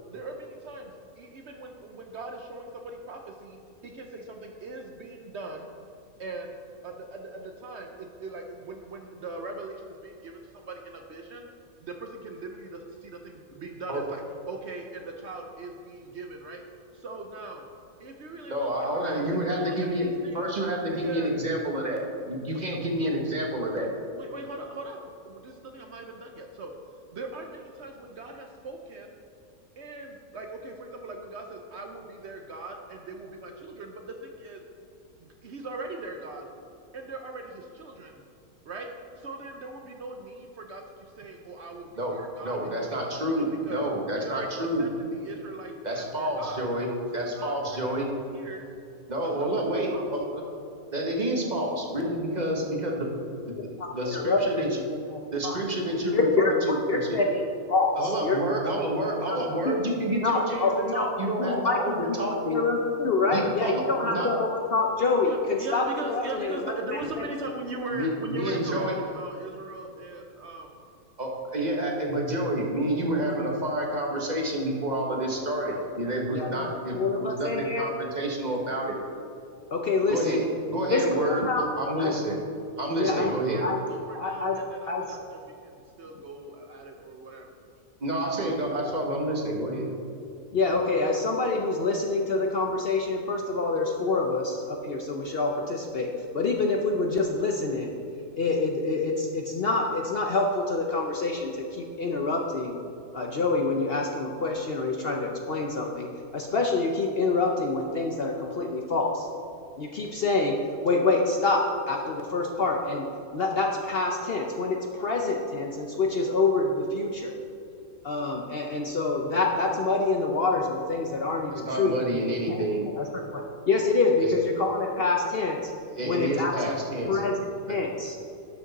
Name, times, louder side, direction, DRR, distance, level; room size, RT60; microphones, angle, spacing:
voice 1, 0.1-5.7 6.2-6.5 6.8-11.5 11.8-14.2 14.5-16.6 16.9-17.7 18.0-20.5 20.9-21.3 22.5-23.1 24.1-26.7 27.1-29.1 29.8-34.6 35.2-36.5 36.9-38.2 38.6-38.9 39.2-43.8 44.2-46.7 47.1-48.7 49.2-50.1 65.2-70.8 83.0-83.6 83.9-87.5, right 2 dB, 60° right, 3 dB, 0.9 m, -40 dB
voice 2, 18.5-20.0 20.3-22.0 22.3-23.9 42.0-42.2 42.4-44.8 45.8-48.1 49.1-50.4 50.9-53.1 53.5-53.6 53.9-54.7 55.3-56.5 57.1-57.2 57.9-62.6 63.3-64.3 67.9-68.9 71.2-79.0 80.1-82.4 82.8-83.6 88.0-89.9 121.5-122.9 124.2-124.3 125.9-127.2, right 1 dB, 30° right, 0 dB, 1.2 m, -29 dB
voice 3, 53.5-54.7 55.4-55.6 56.1-57.4 57.7-58.4 59.3-59.4 59.6-59.7 60.2-61.1 61.4-66.6 76.3-76.6 76.9-77.9 79.7-80.4 80.7-81.6 82.0-82.1 83.0-83.3 83.6-83.8 84.1-84.6 84.9-85.2 90.5-96.1 96.3-97.9 98.4-102.8 103.1-106.1 106.3-109.3 109.8-110.5 110.8-113.0 113.3-117.4 118.0-125.7 126.0-126.7 127.0-128.2, left 3 dB, 55° left, 1 dB, 0.7 m, -26 dB
11.5 x 6.2 x 4.0 m, 2.6 s
omnidirectional pair, 1.5 m